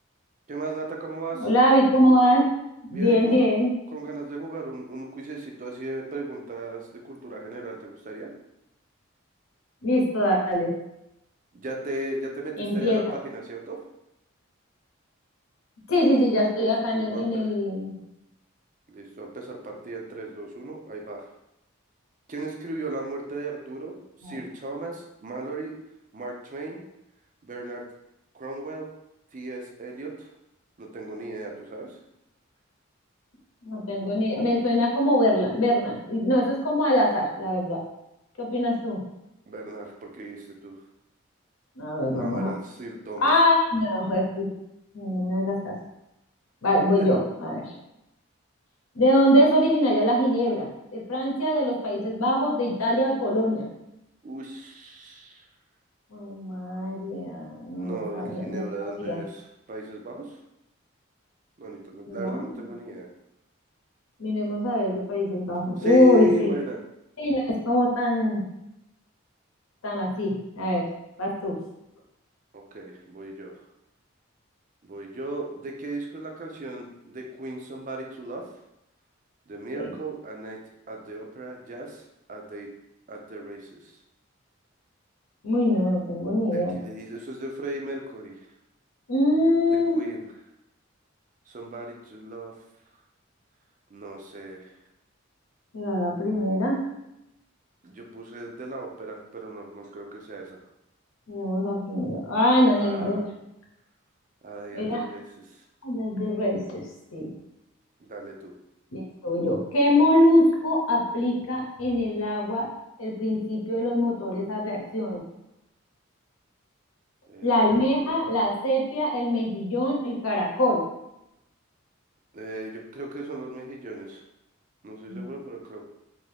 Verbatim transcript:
¿Qué más, Nata? ¿Cómo vas? Hola David, ¿cómo vas? Bien, ¿y Bien, tú? bien. Con ganas de jugar un, un cuisecito así de preguntas de cultura general, ¿te gustaría? Listo, dale. ¿Ya te, ya te metiste ahí a la Empieza. página, cierto? Sí, sí, sí, ya estoy acá en Listo, el, va a en empe- el- listo, va a empezar partida en tres, dos, uno, ahí va. ¿Quién escribió La muerte de Arturo? Sir Thomas Malory, Mark Twain, Bernard Cromwell, T S. Eliot. No tengo ni idea, ¿tú sabes? No tengo ni... Me suena como Berna, Berna. No, eso es como al azar, la verdad. ¿Qué opinas tú? Bernard, ¿por qué dices tú? A ver, No, vamos a... eran Sir Thomas. Ah, no, pues sí. No me hagas caso. Vale, voy yo. A ver. ¿De dónde es originaria la ginebra? ¿De Francia, de los Países Bajos, de Italia, de Polonia? Ush. Oh, María, no No, sabía, no Ginebra, ¿de dónde sabía. es? ¿Países Bajos? No, ni tengo- la verdad no ¿No? tengo ni idea. Miremos a ver de Países Bajos. Uy, Sí, sí. buena. Sí, no es como tan, tan así. A ver, vas tú. Ok, voy yo. Voy yo. ¿De qué disco es la canción The Queen Somebody to Love? The Sí. Miracle, A Night at the Opera, Jazz, A Day at the Races. Muy no, no tengo ni ¿De idea. qué dice? Eso es de Freddie Mercury. The Mm, Queen. Somebody to Love. No sé. era la primera. Yo puse de la ópera, pero no, no creo que sea esa. Miremos la primera. Ay, no, ni Ah, idea. A Day at the Era Races. la de Races, sí. Dale tú. Listo, voy yo. ¿Qué molusco aplica en el agua el principio de los motores a reacción? La Eh, almeja, la sepia, el mejillón, el caracol. Eh, yo creo que son los mejillones. No estoy seguro, pero creo.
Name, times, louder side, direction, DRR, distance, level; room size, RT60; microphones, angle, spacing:
voice 1, 0.5-1.5 2.9-3.4 3.9-8.3 11.5-13.8 16.6-16.7 16.9-17.5 18.9-21.3 22.3-25.7 26.1-26.8 27.4-27.8 28.3-28.9 29.3-30.3 30.8-32.0 39.5-40.8 42.1-43.3 47.0-47.1 54.2-55.5 57.8-60.4 61.6-63.1 65.8-66.8 72.5-73.7 74.8-78.5 79.5-80.6 80.9-82.7 83.1-84.0 86.4-88.5 89.7-90.3 91.5-92.5 93.9-94.7 97.8-100.6 102.7-103.3 104.4-105.6 108.0-108.5 117.3-117.8 122.3-124.2 124.8-125.8, right 2 dB, 40° right, 1 dB, 0.4 m, -36 dB
voice 2, 1.3-2.4 2.9-3.7 9.8-10.7 12.6-13.0 15.9-17.9 24.2-24.4 33.6-37.8 38.4-39.0 41.8-42.5 43.2-44.4 44.9-45.7 46.6-47.6 48.9-53.7 56.1-59.2 62.1-62.6 64.2-66.5 67.2-68.4 69.8-70.8 71.2-71.6 79.7-79.9 85.4-86.7 89.1-90.0 95.7-96.8 101.3-103.2 104.7-105.0 105.8-106.8 107.1-107.3 108.9-112.7 113.0-115.2 117.4-120.8 125.1-125.2, left 1 dB, 90° left, -1 dB, 0.8 m, -23 dB
2.7 x 2.6 x 3.3 m, 0.86 s
head